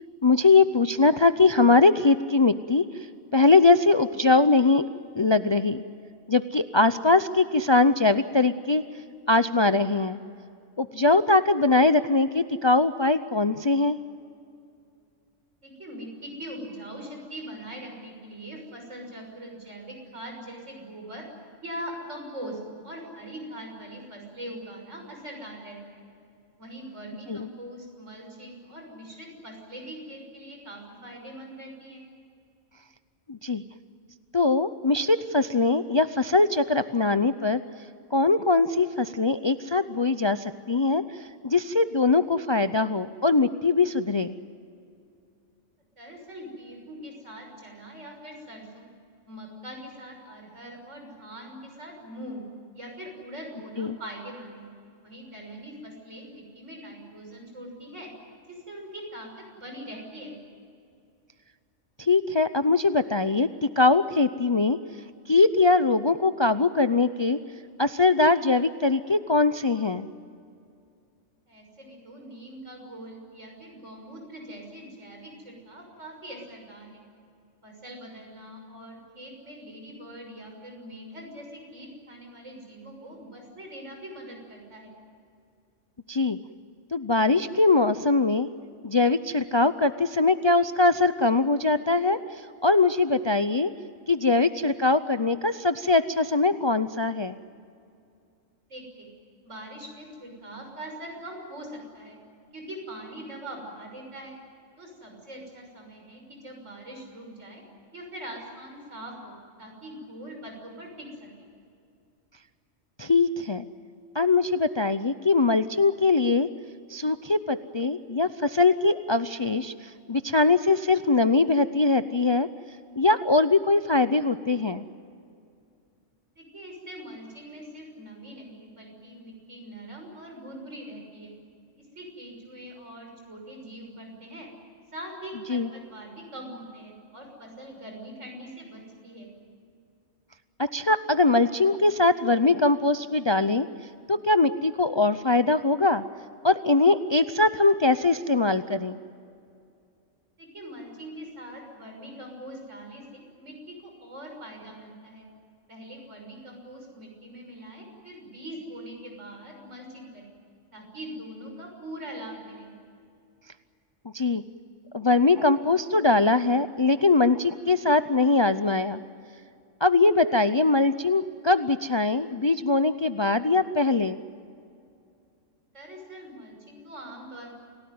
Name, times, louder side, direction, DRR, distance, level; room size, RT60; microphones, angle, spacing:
voice 1, 0.2-3.1 3.3-4.8 5.1-5.8 6.3-8.8 9.3-10.2 10.8-14.0 27.3-27.5 33.3-33.6 34.3-37.6 38.1-44.3 53.8-54.0 62.0-63.5 63.8-64.8 65.3-67.4 67.8-70.1 86.1-86.4 86.9-88.5 88.8-93.7 94.1-97.4 113.0-113.6 114.1-116.5 116.9-122.5 123.0-124.8 135.5-135.7 140.6-143.7 144.1-146.0 146.4-149.0 164.1-164.4 164.9-169.0 169.8-174.2, left 3 dB, 35° left, 11 dB, 0.5 m, -22 dB
voice 2, 15.6-21.2 21.6-26.0 26.6-32.0 46.0-48.9 49.3-52.4 52.7-54.7 55.0-58.1 58.5-60.4 71.5-77.0 77.6-84.9 98.7-99.1 99.4-102.2 102.5-104.3 104.8-107.6 107.9-111.5 126.3-131.3 131.8-134.5 134.9-139.3 150.4-155.3 155.7-160.3 160.7-162.7 175.7-177.5, right 1 dB, 75° right, 1 dB, 6.8 m, -42 dB
29.0 x 17.5 x 9.4 m, 2.5 s
omnidirectional pair, 1.3 m